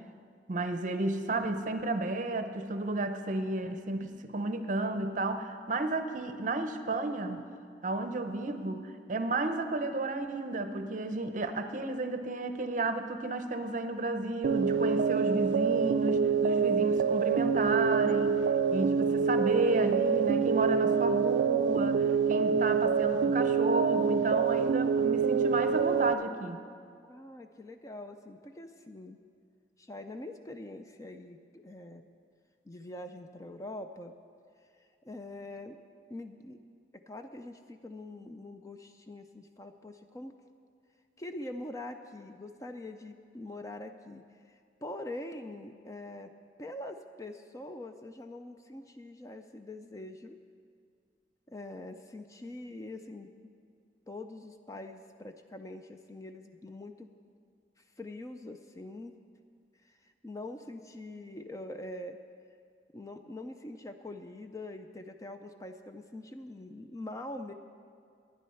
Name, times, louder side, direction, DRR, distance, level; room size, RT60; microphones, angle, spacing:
voice 1, 0.5-7.5 7.8-18.4 18.7-26.6, right 2 dB, 45° right, 8 dB, 0.7 m, -32 dB
sound 1, 14.4-26.1, right 6 dB, 85° right, 0.4 m, -26 dB
voice 2, 27.1-29.2 29.8-32.1 32.6-34.1 35.0-35.8 36.1-36.6 36.9-40.3 41.2-46.3 46.6-50.4 51.5-53.5 54.1-57.1 58.0-59.1 59.8-62.2 62.9-67.5, left 1 dB, 20° left, 7 dB, 0.4 m, -44 dB
11.5 x 10.0 x 5.7 m, 2.3 s
head